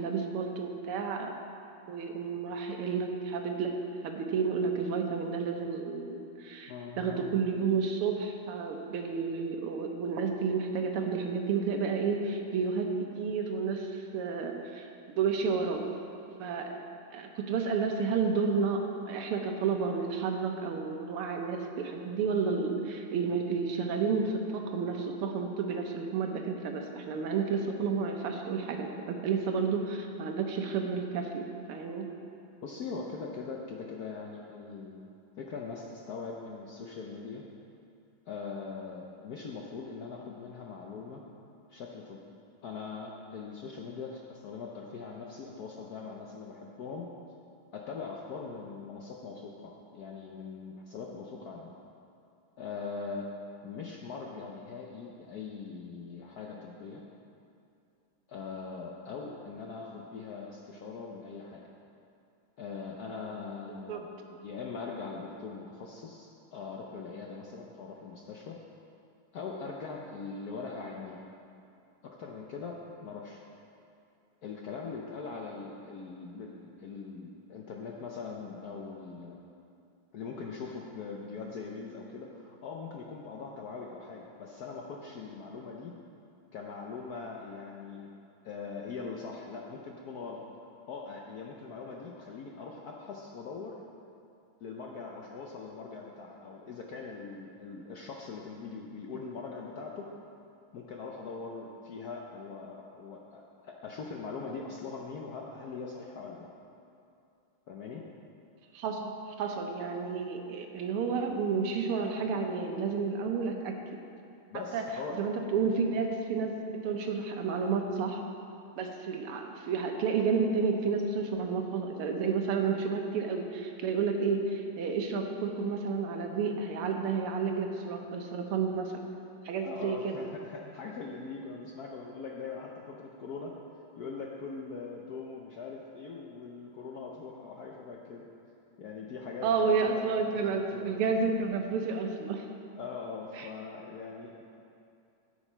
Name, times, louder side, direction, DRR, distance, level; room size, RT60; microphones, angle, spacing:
voice 1, 0.0-1.3 1.9-3.7 4.0-14.9 15.1-15.8 16.4-16.7 17.1-32.1 63.9-64.1 108.7-113.8 114.5-118.2 118.8-128.9 129.4-130.2 139.4-142.5 143.4-143.5, right 5 dB, 85° right, 4 dB, 1.8 m, -31 dB
voice 2, 6.7-7.4 32.6-37.4 38.3-41.2 41.7-42.2 42.6-47.1 47.7-51.7 52.6-53.3 53.6-57.0 58.3-61.6 62.6-68.6 69.3-71.2 72.0-73.4 74.4-79.4 80.1-86.0 86.5-88.1 88.4-90.5 90.9-93.8 94.6-100.1 100.7-106.5 107.7-108.0 114.5-115.2 129.6-133.6 134.0-138.3 138.8-141.0 142.8-144.4, left 4 dB, 70° left, 0 dB, 0.9 m, -41 dB
8.4 x 8.2 x 5.5 m, 2.6 s
omnidirectional pair, 2.4 m